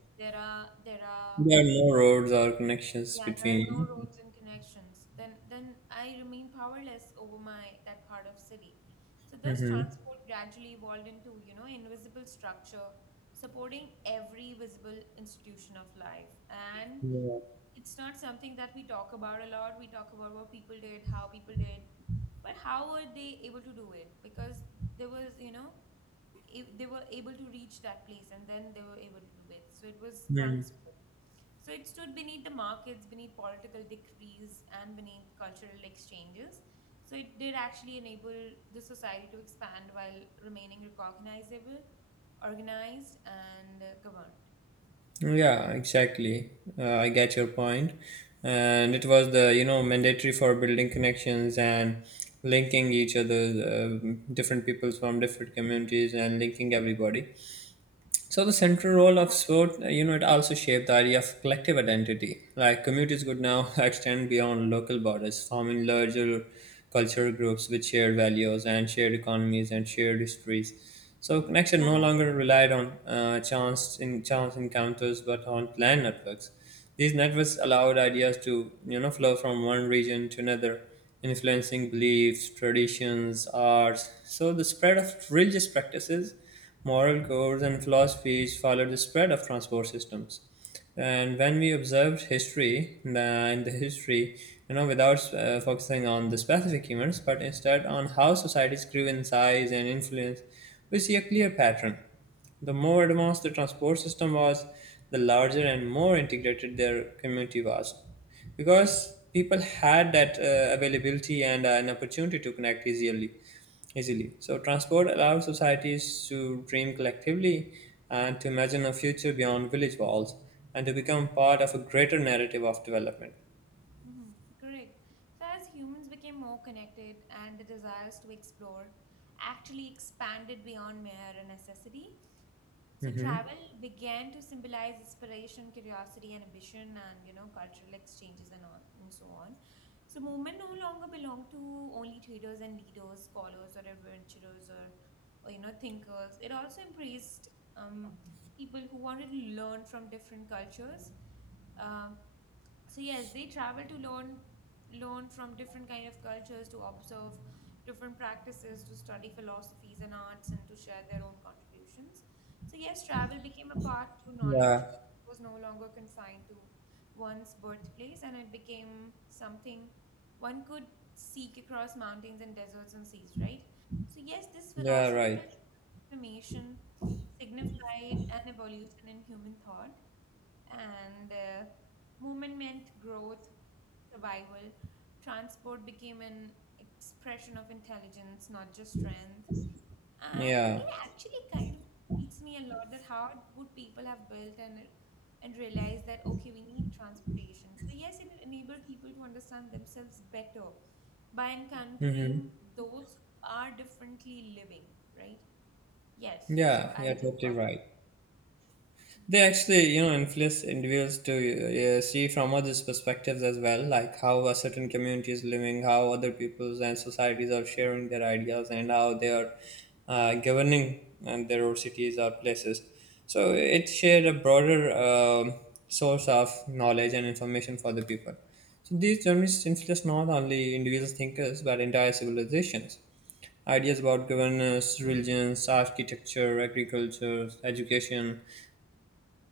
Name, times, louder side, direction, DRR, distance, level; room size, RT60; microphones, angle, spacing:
voice 1, 0.2-1.4 3.1-8.7 9.3-12.9 13.3-17.0 17.7-21.8 22.4-25.7 26.5-30.6 31.6-36.5 37.1-41.8 42.4-44.3 58.9-59.0 71.4-71.7 124.0-128.9 129.4-132.1 133.0-144.9 145.4-147.4 147.8-148.1 148.6-152.2 152.9-162.1 162.7-164.7 165.3-166.7 167.1-169.9 170.4-170.9 171.2-173.6 174.1-175.5 176.1-176.8 177.4-179.9 180.7-181.7 182.2-183.4 184.1-184.8 185.2-186.5 186.8-189.5 190.2-191.8 192.2-194.9 195.4-200.7 201.3-203.2 203.4-205.4 206.2-207.6 209.2-209.3, right 4 dB, 85° right, 8 dB, 1.0 m, -44 dB
voice 2, 1.4-3.2 3.4-3.9 9.4-9.9 17.0-17.4 22.1-22.2 30.3-30.6 45.2-46.5 46.8-57.7 58.3-76.4 76.7-80.8 81.2-90.4 91.0-102.0 102.6-107.9 108.6-113.6 114.0-120.3 120.7-123.3 133.0-133.4 160.5-160.6 163.8-163.9 164.4-164.8 173.4-173.5 174.8-175.4 177.0-177.2 178.1-178.2 188.9-189.1 189.5-189.7 190.3-190.8 192.1-192.2 196.8-196.9 197.3-197.4 202.0-202.4 206.5-207.7 209.3-220.9 221.2-222.8 223.3-225.5 225.9-228.4 228.9-233.0 233.7-238.8, right 3 dB, 30° right, 11 dB, 0.4 m, -27 dB
20.5 x 9.2 x 3.1 m, 0.72 s
head